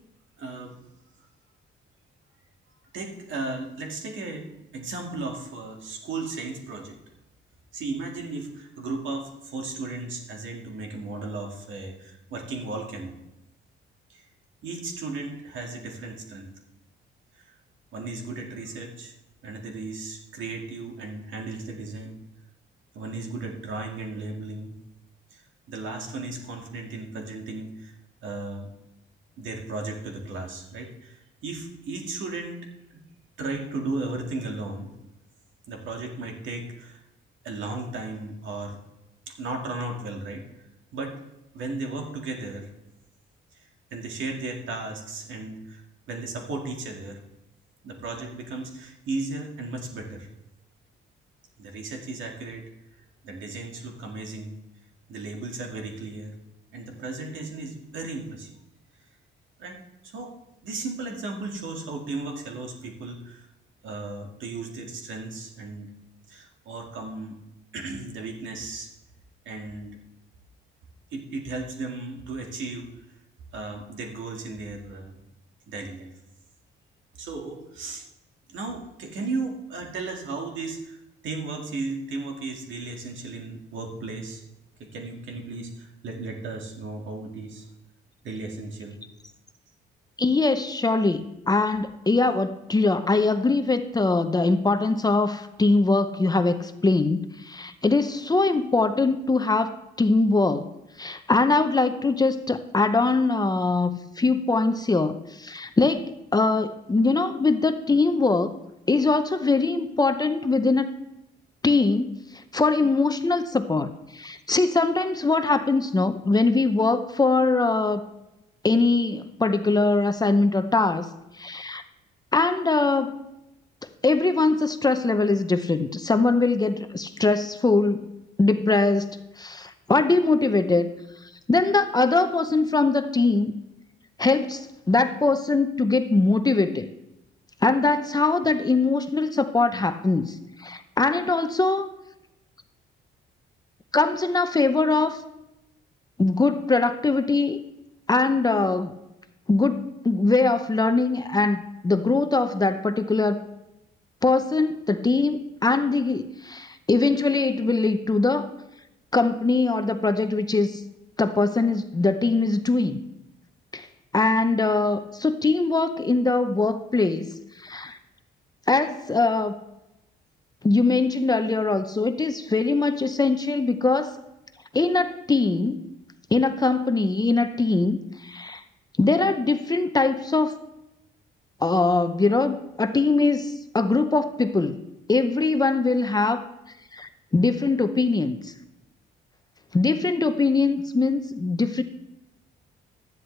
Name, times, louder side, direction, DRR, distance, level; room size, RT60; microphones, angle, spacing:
voice 1, 0.4-0.8 2.9-7.0 7.7-13.2 14.1-14.2 14.6-16.5 17.3-17.5 17.9-19.1 19.4-22.2 22.9-24.7 25.3-25.4 25.7-27.9 28.2-28.7 29.4-33.0 33.4-35.0 35.7-37.0 37.4-38.8 39.3-40.5 40.9-41.2 41.5-42.7 43.5-45.8 46.1-47.2 47.8-50.3 51.6-52.6 53.2-54.5 55.1-56.4 56.7-58.5 59.6-60.3 60.6-63.5 63.8-65.9 66.3-67.4 67.7-68.9 69.5-70.0 71.1-72.9 73.5-75.2 75.7-76.1 77.2-78.1 78.5-84.4 84.8-87.7 88.2-89.0, right 3 dB, 75° right, 2 dB, 2.1 m, -35 dB
voice 2, 90.2-91.2 91.5-100.7 101.0-108.5 108.9-110.9 111.6-112.1 112.5-118.0 118.6-121.1 121.4-121.8 122.3-123.2 124.0-128.1 128.4-130.9 131.5-133.6 134.2-136.9 137.6-141.9 143.9-145.2 146.2-147.6 148.1-148.9 149.5-149.8 150.0-153.4 154.2-158.5 159.1-160.8 161.2-163.0 163.7-163.9 164.1-167.3 167.6-168.0 168.7-169.5 170.6-174.1 174.7-175.8 176.3-178.6 179.0-180.5 181.6-184.8 185.1-186.5 186.9-188.5 189.7-191.8, left 3 dB, 20° left, 9 dB, 0.7 m, -22 dB
13.0 x 10.0 x 3.3 m, 0.92 s
cardioid pair, 90°, 20 cm